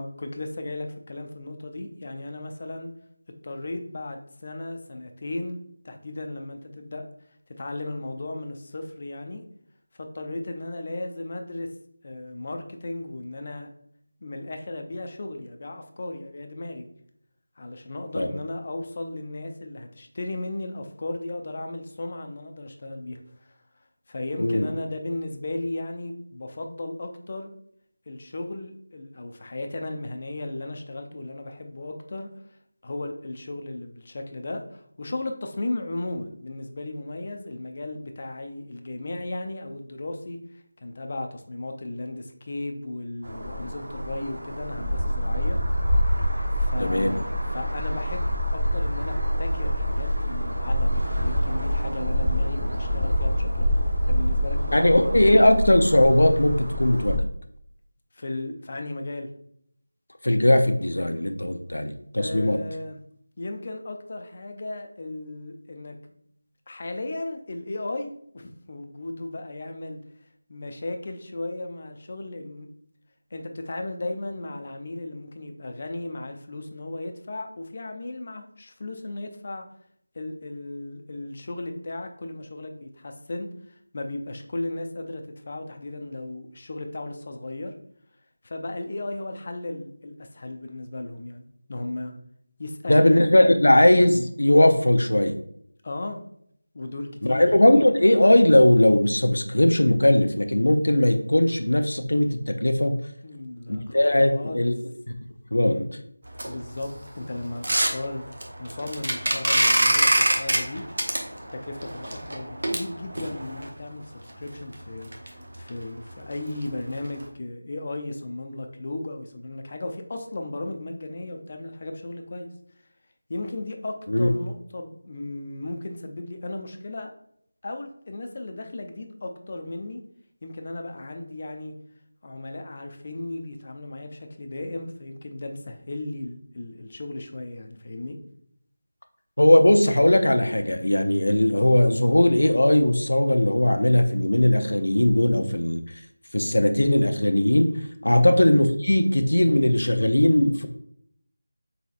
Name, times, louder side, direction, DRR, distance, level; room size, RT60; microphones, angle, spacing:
voice 1, 0.0-2.9 3.4-5.6 5.8-7.0 7.6-9.4 10.0-11.7 12.0-13.7 14.2-16.9 17.6-23.5 24.1-27.5 28.1-32.3 32.8-40.4 40.8-45.6 46.5-53.8 54.1-55.3 58.1-59.3 62.2-63.0 63.4-66.0 66.7-70.0 70.5-72.7 73.3-79.7 80.1-87.7 88.4-92.1 92.6-93.2 93.5-93.6 95.8-96.2 96.7-97.5 103.2-104.7 105.6-105.9 106.5-108.2 108.6-110.8 111.5-122.5 123.3-127.1 127.6-130.0 130.4-131.7 132.2-138.2 148.1-148.3, left 2 dB, 30° left, 5 dB, 0.4 m, -35 dB
sound 1, 43.2-57.2, equal, 90° right, 1.0 m, -26 dB
voice 2, 46.8-47.2 54.7-57.2 60.2-62.6 92.9-95.4 97.2-102.9 103.7-104.7 105.5-105.8 124.1-124.3 139.4-145.8 146.3-147.7 148.0-150.7, left 1 dB, 85° left, 7 dB, 0.5 m, -19 dB
sound 2, 106.3-113.7 114.3-114.4 114.7-114.8 115.1-115.3 115.6-115.7 116.1-116.3 116.6-116.7 117.2-117.3, right 1 dB, 55° right, 0.8 m, -25 dB
4.0 x 4.0 x 2.4 m, 0.68 s
figure-of-eight pair, 175°, 0 cm